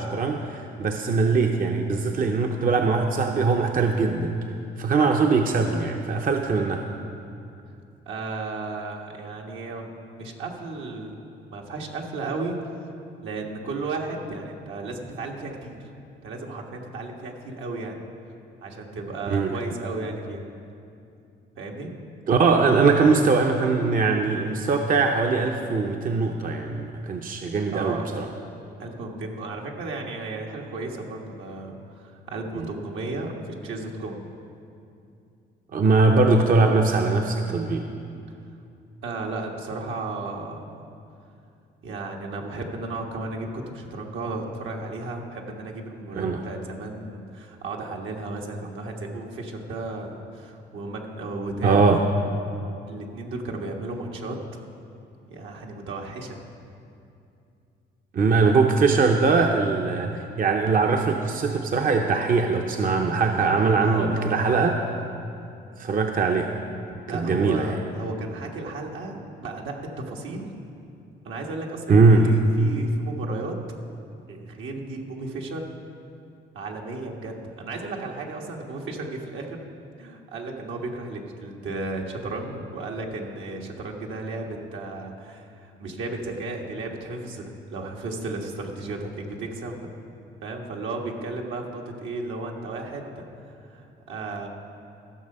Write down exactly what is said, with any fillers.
شطرنج بس مليت يعني، بالذات لان انا كنت بلعب مع واحد صاحبي هو محترف جدا، فكان على طول بيكسبني يعني، فقفلت منها. آه يعني مش قفل، ما فيهاش قفله قوي، لان كل واحد يعني انت لازم تتعلم فيها كتير، انت لازم حرفيا تتعلم فيها كتير قوي يعني عشان تبقى مم. كويس قوي يعني فيها، فاهمني؟ اه انا أنا كان مستوى انا كان يعني المستوى بتاعي حوالي ألف ومئتين نقطة يعني، ما كانش جامد قوي اه بصراحة. ألف ومئتين على فكره، ده يعني هي حاجه كويسه برضه. أنا ألف وثمانمائة في تشيز دوت كوم. ما برضو كنت بلعب نفسي على نفس التطبيق. آه لا بصراحه يعني انا بحب ان انا اقعد كمان اجيب كتب شطرنج اقعد اتفرج عليها، بحب ان انا اجيب المباريات اه بتاعت زمان اقعد احللها، مثلا عند واحد زي بوب فيشر ده ومجد وتاني. اه الاتنين دول كانوا بيعملوا ماتشات يعني متوحشه. ما بوب فيشر ده ال- يعني اللي عرفني قصته بصراحة الدحيح، لو تسمع عنه، حكى عمل عنه قبل كده اه حلقة، اتفرجت عليها، لا كانت هو جميلة يعني. هو كان حاكي الحلقه بأدق التفاصيل. انا عايز اقول لك اصلا ان امم في في في مباريات غير دي بوبي فيشر عالميه بجد. انا عايز اقول لك على حاجه، اصلا ان بوبي فيشر جه في الاخر قال لك ان هو بيكره الات- الت- الشطرنج، وقال لك ان الشطرنج ده لعبه آه، مش لعبه ذكاء، دي لعبه حفظ، لو حفظت الاستراتيجيات هتلاقيك بتكسب. فاهم؟ فاللي هو بيتكلم بقى في نقطه ايه، اللي هو انت واحد آه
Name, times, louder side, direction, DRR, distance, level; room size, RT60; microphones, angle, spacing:
voice 1, 0.0-4.5 4.8-6.9 19.3-19.5 22.3-28.3 32.5-32.7 35.7-37.9 46.1-46.4 51.6-52.0 58.1-64.8 65.8-66.5 67.1-67.8 71.9-72.3, right 4 dB, 45° right, 3 dB, 0.7 m, -21 dB
voice 2, 8.1-11.1 11.5-12.5 13.2-15.8 16.2-18.0 18.6-20.4 21.6-21.9 27.7-28.1 28.8-34.2 39.0-40.8 41.8-51.9 52.9-54.4 55.3-56.4 63.4-64.6 67.1-70.5 71.2-73.5 74.3-75.7 76.5-79.6 80.0-89.8 90.4-93.2 93.7-94.5, right 2 dB, 80° right, 0 dB, 1.5 m, -34 dB
14.5 x 6.7 x 5.4 m, 2.5 s
cardioid pair, 90°, 20 cm